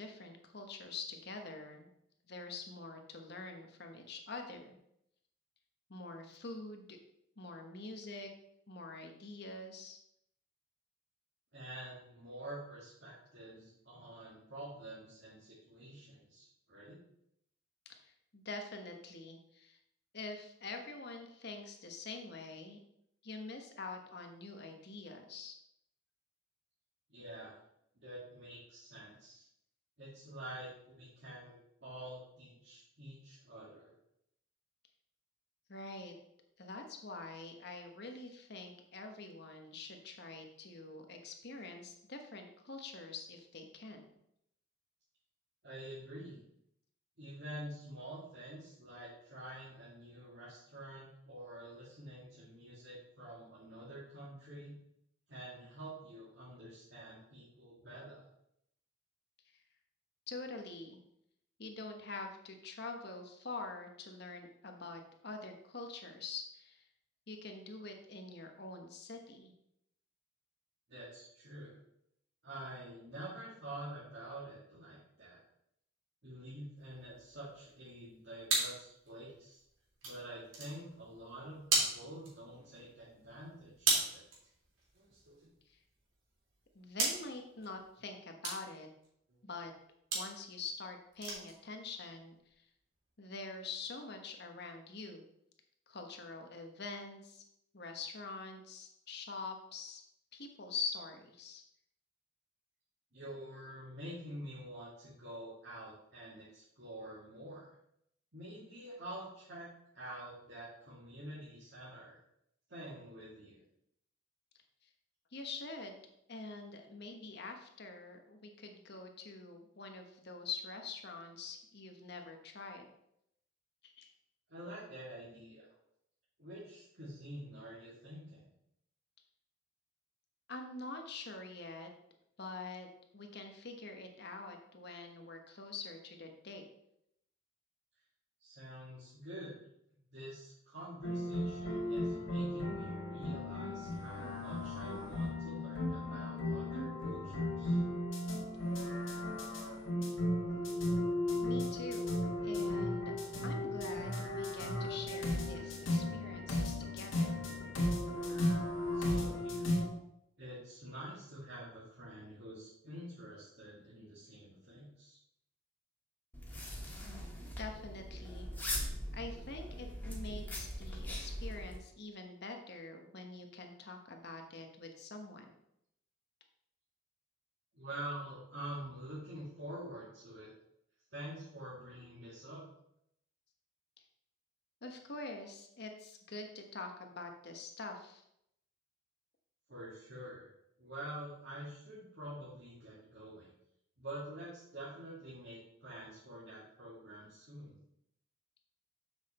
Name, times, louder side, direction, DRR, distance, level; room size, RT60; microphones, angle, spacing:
voice 1, 0.0-1.9 2.3-4.8 5.9-7.0 7.4-8.3 8.7-10.0 18.0-19.8 20.1-22.8 23.2-25.6 35.7-36.1 36.6-44.1 60.3-61.0 61.6-66.8 67.3-69.5 86.7-88.9 89.4-89.7 90.1-92.6 93.2-95.2 95.9-97.4 97.7-100.0 100.3-101.6 115.3-116.0 116.3-122.9 123.8-124.1 130.5-131.9 132.4-132.9 133.1-136.7 151.4-152.2 152.4-153.1 153.4-157.4 167.6-168.5 168.8-175.5 184.8-188.2, left 3 dB, 55° left, 4 dB, 1.2 m, -45 dB
voice 2, 11.5-17.0 27.1-27.5 28.0-29.4 30.0-33.9 45.6-46.4 47.2-54.7 55.3-58.2 70.9-71.7 72.4-75.4 76.2-79.6 80.0-84.2 103.1-107.7 108.3-109.7 109.9-112.2 112.7-113.6 124.5-125.7 126.4-128.4 138.4-139.5 140.1-147.8 158.9-159.8 160.4-165.2 177.7-180.5 181.1-182.6 189.7-190.5 190.8-193.5 194.0-197.8, right 1 dB, 60° right, -8 dB, 2.1 m, -48 dB
sound 1, 76.8-88.1 88.4-88.7 89.0-89.4 90.1-90.3 90.7-90.8 91.1-91.5 91.8-92.1 92.5-92.6 93.0-93.1, right 3 dB, 90° right, 3.4 m, -38 dB
sound 2, 141.0-159.9, left 1 dB, 75° left, 1.7 m, -35 dB
sound 3, 166.3-171.8, left 1 dB, 10° left, 1.6 m, -41 dB
7.2 x 6.3 x 4.3 m, 0.76 s
head